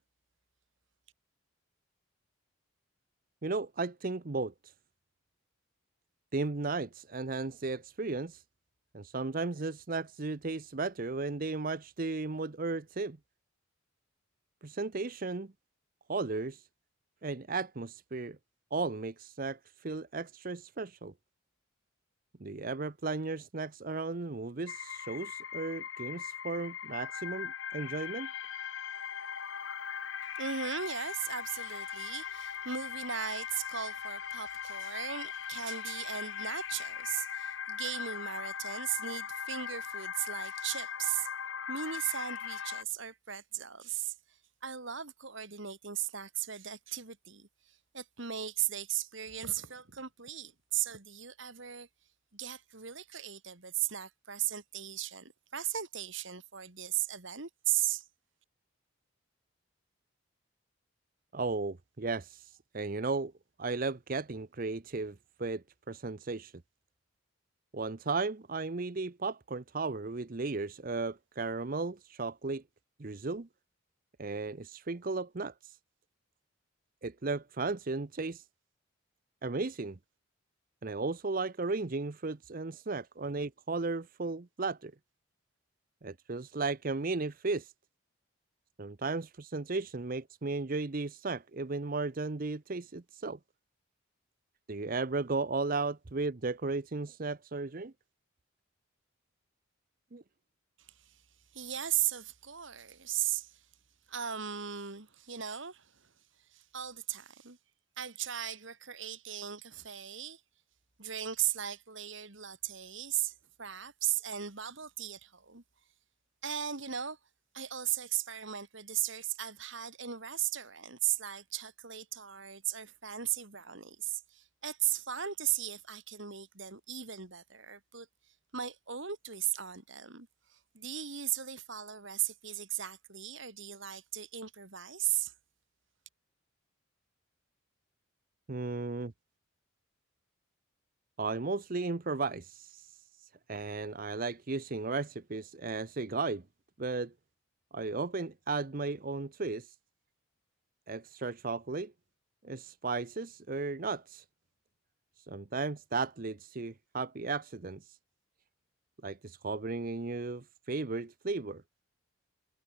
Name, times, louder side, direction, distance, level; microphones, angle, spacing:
voice 1, 3.4-4.7 6.3-8.4 8.9-13.2 14.6-15.5 16.1-16.7 17.2-18.4 18.7-21.1 22.4-28.3 61.3-63.3 63.6-66.5 67.7-72.6 73.0-73.5 74.2-75.8 77.0-78.5 79.4-80.0 80.8-84.9 86.0-87.7 88.8-93.4 94.7-97.9 100.1-100.2 138.5-139.1 141.2-146.4 146.8-147.1 147.7-149.7 150.9-151.9 152.4-154.2 155.3-158.0 159.0-161.6, right 3 dB, 40° right, 0.7 m, -35 dB
sound 1, 24.7-42.8, left 8 dB, 65° left, 0.9 m, -39 dB
voice 2, 30.4-41.3 41.7-44.1 44.6-47.5 47.9-51.9 52.3-58.0 101.5-103.5 104.1-105.8 106.5-107.6 108.0-110.4 111.0-113.3 113.6-115.6 116.4-117.2 117.5-128.1 128.5-130.3 130.7-135.3, right 10 dB, 60° right, 2.0 m, -36 dB
head